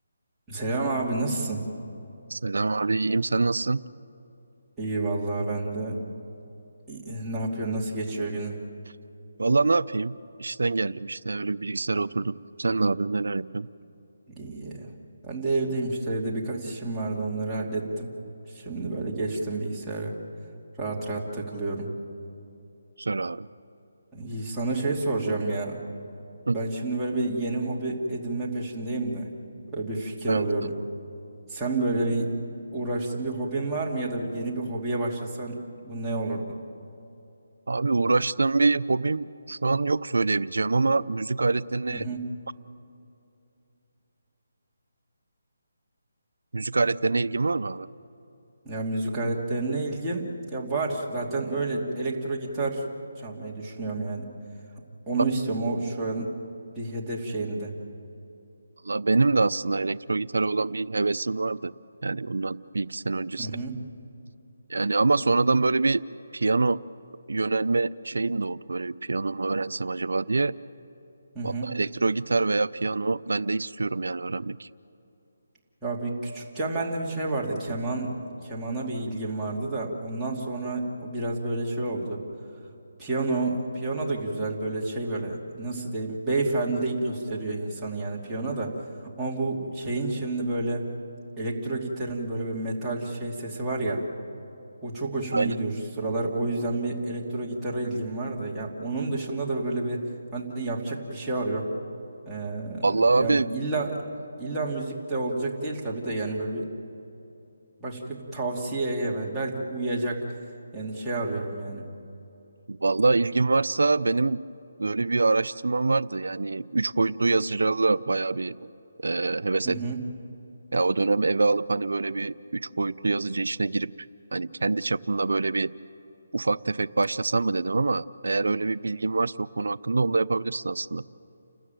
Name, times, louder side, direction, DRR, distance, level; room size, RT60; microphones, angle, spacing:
voice 1, 0.5-1.6 4.8-6.0 6.9-8.6 14.4-14.9 15.2-18.1 18.5-20.1 20.8-21.9 24.1-25.8 26.5-29.3 29.7-30.7 31.5-32.3 32.7-35.6 35.8-36.6 41.9-42.2 48.6-52.8 53.1-54.3 55.1-56.3 56.8-57.7 63.4-63.7 71.3-71.7 75.8-78.1 78.4-82.2 83.0-88.7 89.2-90.9 91.4-94.0 94.8-101.7 102.3-104.0 104.4-106.7 107.8-110.2 110.7-111.8 119.6-120.0, right 2 dB, 5° right, -7 dB, 2.6 m, -29 dB
voice 2, 2.3-3.8 9.4-13.7 23.0-23.5 26.5-26.6 30.3-30.4 37.7-42.1 46.5-47.9 58.8-61.7 62.0-63.5 64.7-66.0 66.3-66.8 67.3-70.5 71.4-74.7 95.3-95.5 102.8-103.5 112.7-114.4 114.8-118.6 119.0-119.8 120.7-123.9 124.3-125.7 126.3-131.0, right 3 dB, 85° right, 15 dB, 0.6 m, -25 dB
29.5 x 13.0 x 9.1 m, 2.8 s
hypercardioid pair, 165°, 0 cm